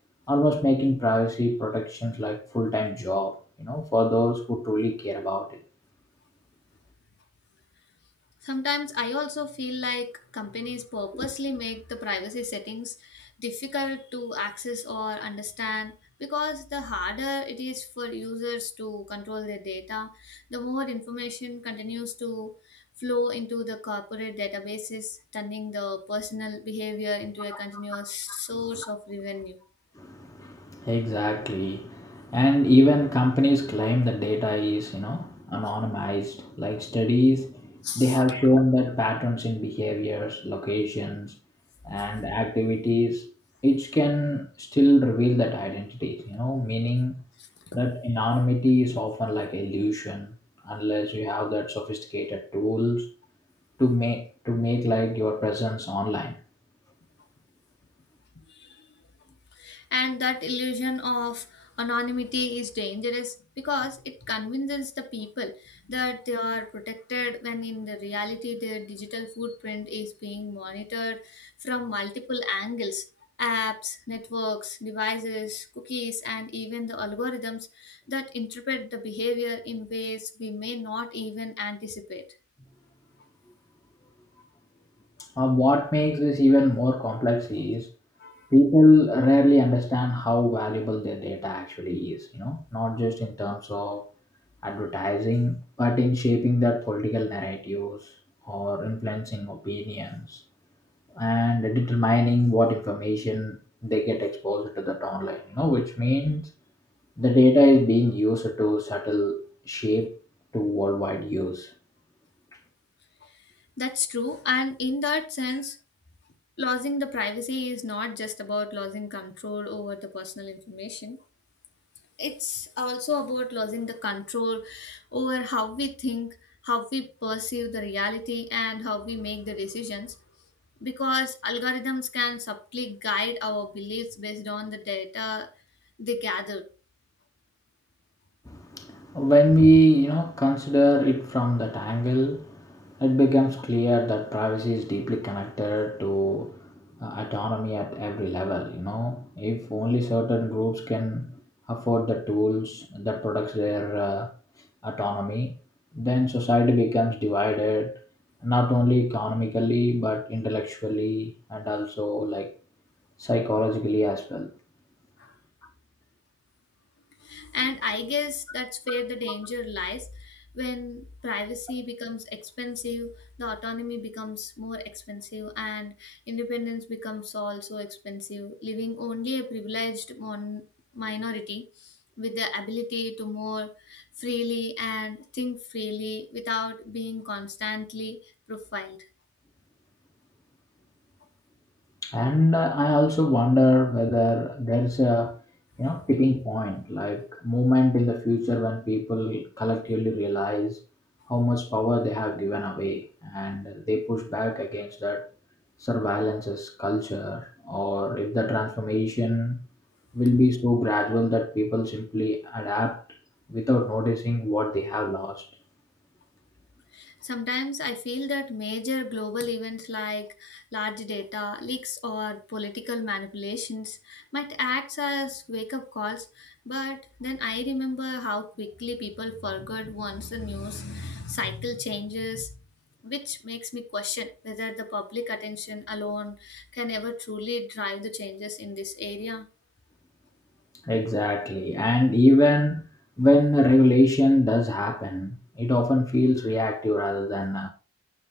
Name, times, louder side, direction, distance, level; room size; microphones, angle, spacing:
voice 1, 0.3-5.6 27.5-27.8 30.0-41.4 41.8-43.3 43.6-47.2 47.7-50.4 50.6-53.1 53.8-56.4 85.4-87.9 88.5-94.1 94.6-98.1 98.4-100.4 101.1-103.6 103.8-106.5 107.2-110.2 110.5-111.7 138.5-146.6 147.0-151.4 151.7-154.3 154.8-155.5 155.9-158.0 158.4-162.5 163.2-164.5 168.9-169.0 192.0-195.4 195.8-200.8 201.3-205.2 205.8-209.6 210.1-213.0 213.5-215.5 240.8-242.9 243.2-247.7, left 1 dB, 15° left, 0.8 m, -24 dB
voice 2, 8.4-10.1 10.3-15.9 16.2-29.6 37.8-38.2 58.6-58.8 59.6-73.0 73.4-82.2 88.2-88.5 113.8-115.8 116.6-121.2 122.2-126.3 126.6-130.1 130.8-135.5 136.0-136.6 165.2-165.3 167.2-173.1 173.4-180.6 180.9-188.2 188.5-189.0 216.9-232.5 233.0-239.5, left 4 dB, 55° left, 1.2 m, -31 dB
9.7 x 6.6 x 3.6 m
head